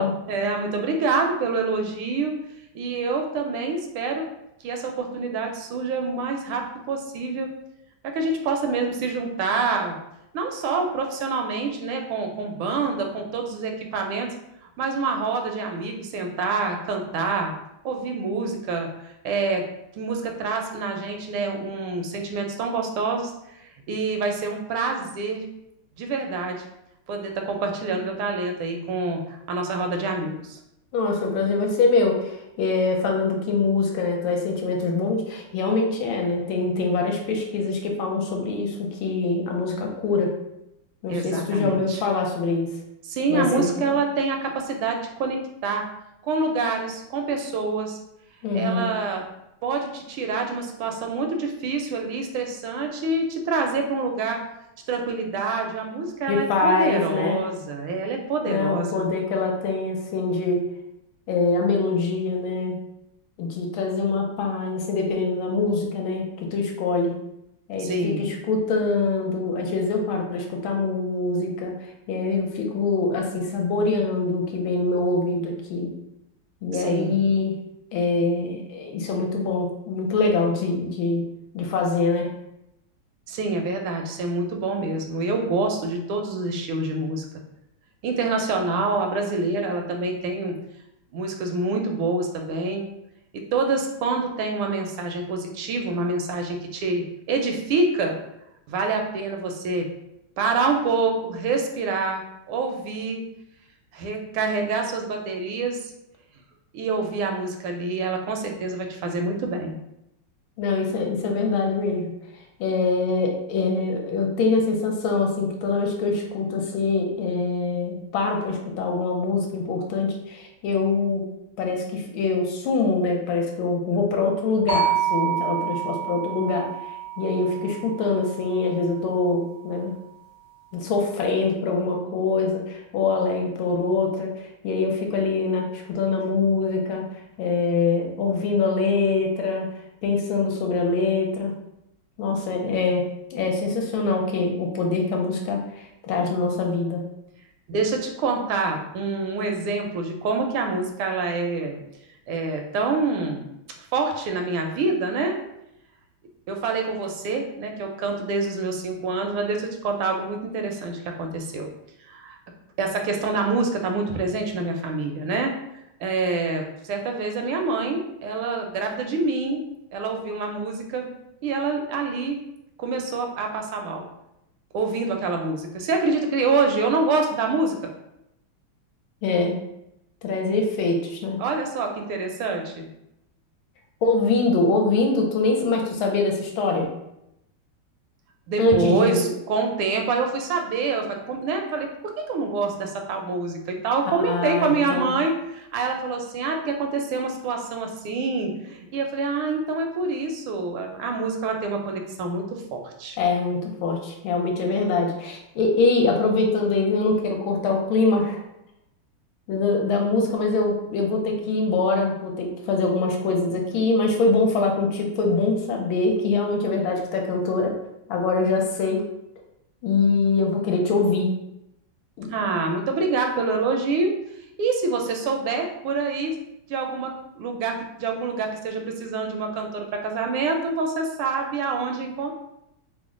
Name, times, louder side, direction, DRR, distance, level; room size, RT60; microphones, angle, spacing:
voice 1, 0.3-2.3 2.7-4.2 4.6-7.5 8.0-10.0 10.3-14.3 14.8-17.5 17.8-18.9 19.2-19.6 20.0-23.3 23.9-25.5 26.0-26.6 27.1-30.6 41.1-42.0 43.0-45.9 46.2-48.0 48.5-49.2 49.6-54.4 54.9-59.1 67.8-68.3 76.7-77.2 83.3-87.2 88.0-90.5 91.1-92.9 93.5-98.2 98.7-99.9 100.4-103.3 103.9-105.9 106.7-109.8 147.7-151.8 152.3-153.5 153.9-155.4 156.5-161.7 162.1-162.4 162.8-165.5 166.0-169.6 169.9-171.1 171.4-172.4 172.8-174.1 174.7-177.8 181.4-182.9 188.5-191.9 192.1-203.2 222.3-224.2 224.6-226.4 226.7-232.4, right 3 dB, 85° right, 3 dB, 1.4 m, -26 dB
voice 2, 30.9-40.3 41.0-42.7 43.3-44.0 48.4-48.9 56.3-57.4 58.4-60.6 61.3-62.8 63.4-67.1 67.7-71.7 72.1-75.9 76.6-77.5 77.9-81.2 81.5-82.3 110.6-112.1 112.6-121.2 121.6-126.7 127.2-129.9 130.7-137.0 137.4-139.7 140.0-141.5 142.2-143.0 143.3-147.0 179.2-179.6 180.2-181.4 184.0-186.9 188.6-189.3 194.2-195.1 203.2-208.4 209.5-217.8 218.1-219.0 219.8-221.3 222.2-222.3, left 3 dB, 75° left, 1 dB, 1.4 m, -24 dB
sound 1, 124.7-128.9, right 9 dB, 65° right, 0.8 m, -28 dB
3.6 x 2.0 x 3.6 m, 0.84 s
omnidirectional pair, 2.4 m